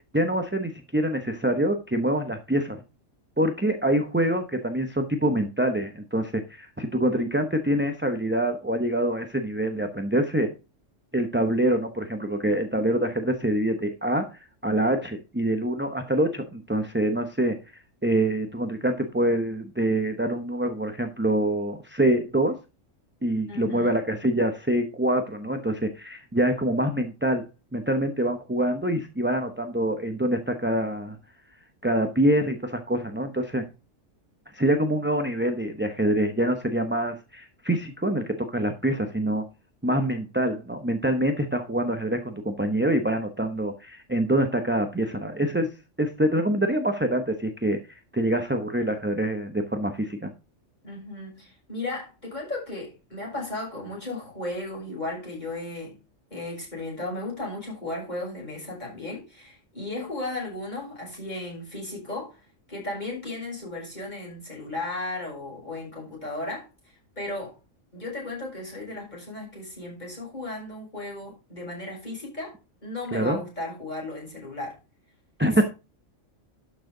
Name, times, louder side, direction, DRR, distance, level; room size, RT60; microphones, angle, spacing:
voice 1, 0.1-2.8 3.4-10.5 11.1-14.3 14.6-17.6 18.0-22.6 23.2-27.4 27.7-31.2 31.8-33.6 34.5-39.4 39.8-45.7 46.0-47.8 48.1-50.3 73.1-73.4 75.4-75.6, right 1 dB, 10° right, 6 dB, 0.8 m, -25 dB
voice 2, 23.5-24.0 50.8-56.0 56.3-62.4 62.7-66.7 67.2-67.5 67.9-72.5 72.8-74.8 75.4-75.6, left 2 dB, 35° left, -4 dB, 6.5 m, -35 dB
12.0 x 6.6 x 3.8 m, 0.29 s
omnidirectional pair, 1.3 m